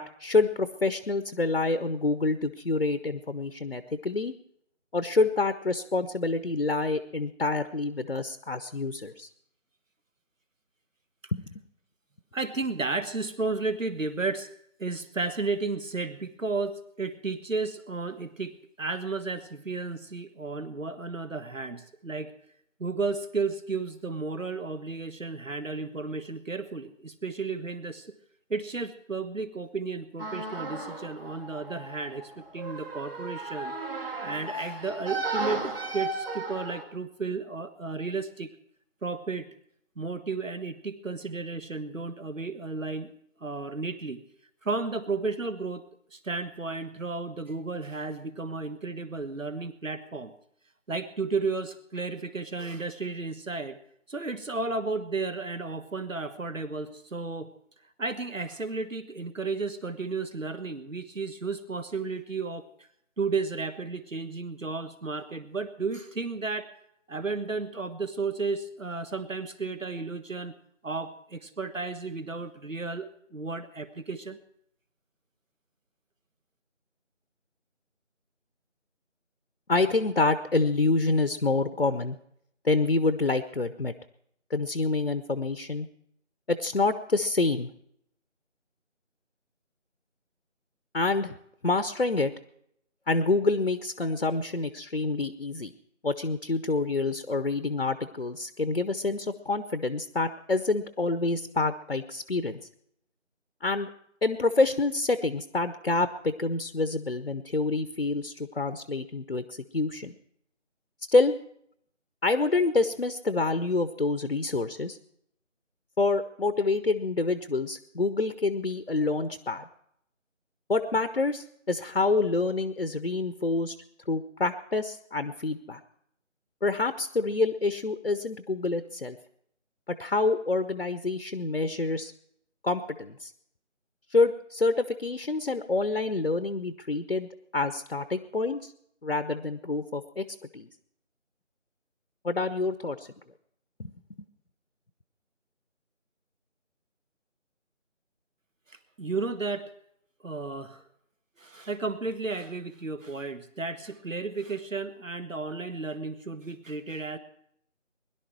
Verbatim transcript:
should professionals rely on Google to curate information ethically, or should that responsibility lie entirely with us as users? I think that responsibility debates is fascinating set because it teaches on ethic as much as efficiency on one other hands. Like Google skills gives the moral obligation handle information carefully, especially when the s- it shapes public opinion, professional decision. On the other hand, expecting the corporation and at the ultimate gatekeeper like true feel uh, uh, realistic profit motive and ethic consideration don't away align uh, neatly from the professional growth standpoint. Throughout the Google has become an incredible learning platform like tutorials clarification industry insight, so it's all about there and often the affordable. So I think accessibility encourages continuous learning, which is huge possibility of today's rapidly changing jobs market. But do you think that abundance of the sources uh, sometimes create a illusion of expertise without real world application? I think that illusion is more common than we would like to admit. Consuming information, it's not the same, and mastering it. And Google makes consumption extremely easy. Watching tutorials or reading articles can give a sense of confidence that isn't always backed by experience. And in professional settings, that gap becomes visible when theory fails to translate into execution. Still, I wouldn't dismiss the value of those resources. For motivated individuals, Google can be a launchpad. What matters is how learning is reinforced through practice and feedback. Perhaps the real issue isn't Google itself, but how organization measures competence. Should certifications and online learning be treated as starting points rather than proof of expertise? What are your thoughts into it? You know that uh, I completely agree with your points. That's a clarification, and the online learning should be treated as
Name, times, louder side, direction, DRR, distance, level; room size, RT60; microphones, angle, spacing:
voice 1, 0.0-4.3 4.9-9.3 11.3-11.4 79.7-82.2 82.6-83.9 84.5-85.9 86.5-87.7 90.9-91.4 91.6-92.3 93.1-95.7 96.0-102.6 103.6-103.9 104.2-110.1 111.1-111.4 112.2-115.0 116.0-119.6 120.7-123.7 124.1-125.8 126.6-129.2 129.9-132.1 132.6-133.3 134.1-138.7 139.0-140.2 140.5-140.7 142.2-143.1 143.8-143.9, left 3 dB, 55° left, 10 dB, 0.8 m, -27 dB
voice 2, 12.3-14.5 14.8-22.3 22.8-28.1 28.5-33.7 34.2-38.5 39.0-39.6 40.0-43.1 43.4-44.2 44.6-45.8 46.1-50.3 50.9-53.8 54.1-57.5 58.0-62.7 63.2-66.7 67.1-70.5 70.8-73.1 73.3-74.4 148.7-149.7 150.2-150.8 151.4-157.2, right 3 dB, 90° right, 11 dB, 1.4 m, -33 dB
sound 1, 30.2-36.8, right 3 dB, 50° right, 3.1 m, -35 dB
21.0 x 11.5 x 4.6 m, 0.72 s
figure-of-eight pair, 170°, 38 cm